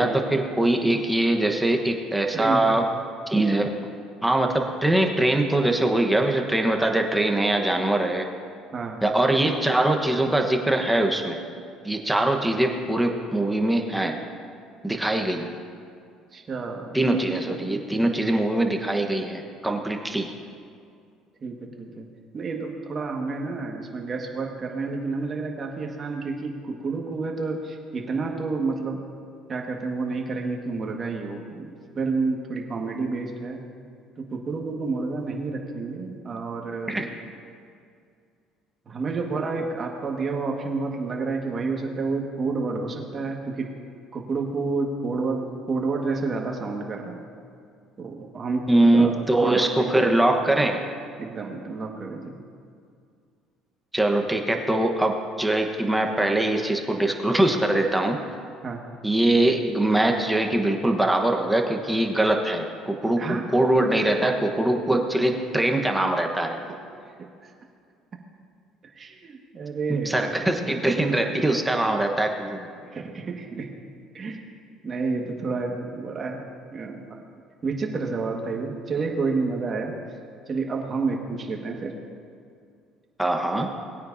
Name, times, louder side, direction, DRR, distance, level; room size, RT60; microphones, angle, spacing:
voice 1, 0.0-2.8 3.3-3.7 4.2-8.3 9.0-11.4 11.8-14.2 14.8-15.5 16.9-20.3 36.9-37.1 48.7-50.8 53.9-58.2 59.0-66.6 69.9-72.7 83.2-83.7, right 1 dB, 5° right, 3 dB, 1.2 m, -22 dB
voice 2, 2.3-2.8 8.7-9.0 16.3-17.1 21.4-22.1 22.3-29.0 29.5-33.6 34.2-37.0 38.8-43.7 44.1-47.2 48.0-48.7 48.9-50.1 51.2-52.3 58.6-58.8 63.2-63.4 63.8-64.1 66.6-66.8 67.2-67.3 68.9-70.4 72.9-73.7 74.1-74.4 74.8-77.0 77.6-79.9 80.5-81.9, right 4 dB, 35° right, 1 dB, 1.8 m, -30 dB
20.0 x 9.3 x 2.8 m, 2.3 s
supercardioid pair, 90°, 0 cm